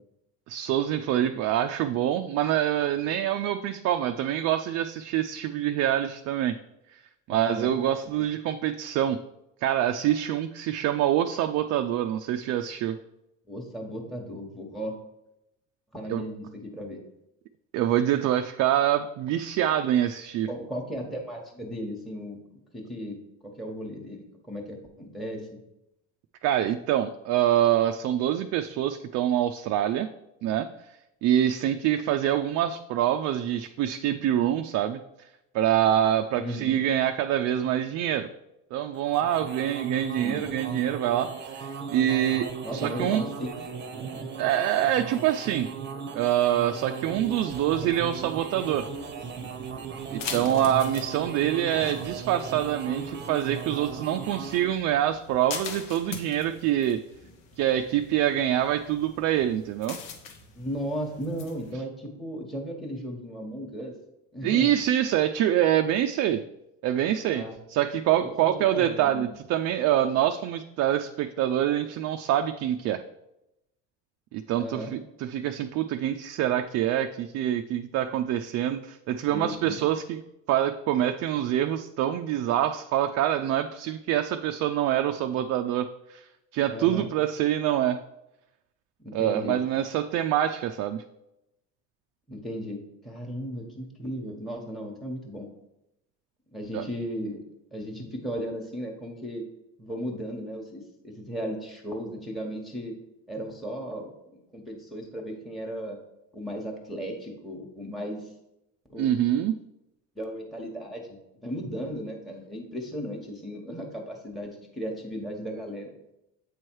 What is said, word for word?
Souza em Floripa, acho bom, mas não é- nem é o meu principal, mas eu também gosto de assistir esse tipo de reality também. Mas eu gosto do de competição. Cara, assiste um que se chama O Sabotador, não sei se já assistiu. O Sabotador. Vou colocar na minha Eu, lista aqui pra ver. eu vou dizer, tu vai ficar viciado em assistir. Qual, qual que é a temática dele, assim, o, o que que, qual que é o rolê dele? Como é que acontece? Cara, então, ah, são doze pessoas que estão na Austrália, né? E eles têm que fazer algumas provas de tipo escape room, sabe? Para para conseguir Uhum. ganhar cada vez mais dinheiro. Então vão lá, ganha, ganha dinheiro, ganha dinheiro, vai lá. E Nossa, só que um fantástico. é é tipo assim, ah, só que um dos doze ele é o sabotador. Então a missão dele é disfarçadamente fazer que os outros não consigam ganhar as provas e todo o dinheiro que, que a equipe ia ganhar vai tudo pra ele, entendeu? Nossa, não, então é tipo, já viu aquele joguinho Among Us? Isso, isso, é, ti- é bem isso aí. É bem isso aí. Ah, Só que qual, qual que é o sensacional, detalhe? mano. Tu também, ah, nós como telespectadores, a gente não sabe quem que é. Então tu, fi- Aham, tu fica assim, puta, quem que será que é? O que, que, que que tá acontecendo? Aí tu vê umas sim. pessoas que fa- cometem uns erros tão bizarros, tu fala, cara, não é possível que essa pessoa não era o sabotador. Tinha tudo Aham, pra ser e não é. Ah, mais ou entendi. menos essa temática, sabe? Entendi. Caramba, que incrível. Nossa, não, então é muito bom. A Ah, gente, a gente fica olhando assim, né, como que vão mudando, né, esses, esses reality shows. Antigamente eram só competições para ver quem era o mais atlético, o mais, o Uhum. melhor mentalidade. Vai mudando, né, cara? É impressionante, assim, a capacidade de criatividade da galera.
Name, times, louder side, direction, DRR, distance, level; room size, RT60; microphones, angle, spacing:
voice 1, 0.5-6.6 7.3-9.2 9.6-13.0 16.1-16.2 17.7-20.5 26.4-30.1 30.4-30.7 31.2-35.0 35.5-38.3 38.7-43.2 44.4-45.7 46.1-48.9 50.1-57.0 57.6-60.0 64.4-66.4 66.8-73.0 74.3-80.2 80.5-86.2 86.5-88.0 89.1-91.0 96.7-96.9 109.0-109.6, right 11 dB, 45° right, 7 dB, 0.4 m, -25 dB
voice 2, 7.3-7.7 13.5-15.0 15.9-17.0 20.5-22.4 22.7-23.2 23.4-25.6 36.4-36.8 40.2-40.5 42.6-43.5 43.9-44.3 50.2-50.9 60.6-63.9 64.3-64.7 67.3-67.5 68.2-69.4 74.6-74.9 79.3-79.8 86.7-87.1 89.0-89.6 92.3-95.5 96.5-97.4 97.7-99.4 99.8-102.9 103.3-106.0 106.3-108.3 108.9-109.1 110.1-115.9, equal, ahead, 0 dB, 1.1 m, -36 dB
sound 1, 38.9-54.8, right 6 dB, 30° right, 0.8 m, -38 dB
sound 2, 47.0-61.7, left 5 dB, 85° left, 1.1 m, -44 dB
8.1 x 3.1 x 4.6 m, 0.87 s
supercardioid pair, 95°, 36 cm